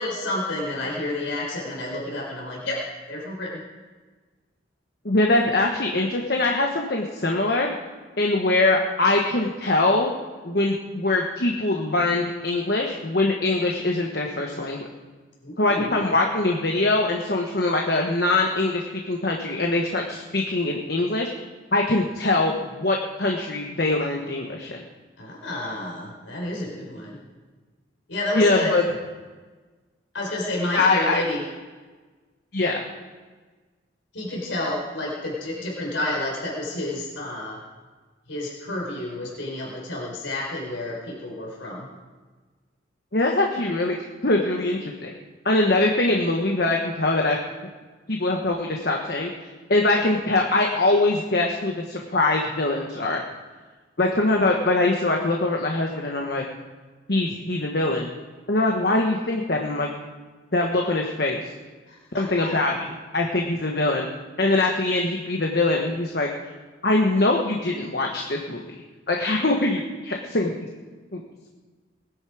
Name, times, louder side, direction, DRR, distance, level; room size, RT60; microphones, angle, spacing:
voice 1, 0.0-2.8 3.1-3.6 15.4-16.1 25.2-27.2 28.1-28.7 30.1-31.4 34.1-37.6 38.3-41.9 61.9-62.6, left 1 dB, 85° left, -3 dB, 4.7 m, -30 dB
voice 2, 5.0-7.7 8.2-10.1 10.4-14.9 15.6-21.4 21.7-24.8 28.3-28.8 30.7-31.2 32.5-32.9 43.1-44.0 44.2-45.1 45.4-47.4 48.1-53.2 54.0-56.5 57.1-58.1 58.5-59.9 60.5-61.4 62.1-62.8 63.1-64.1 64.4-66.3 66.8-68.7 69.1-70.5 71.1-71.2, left 2 dB, 55° left, 1 dB, 1.3 m, -23 dB
21.5 x 10.5 x 5.0 m, 1.4 s
head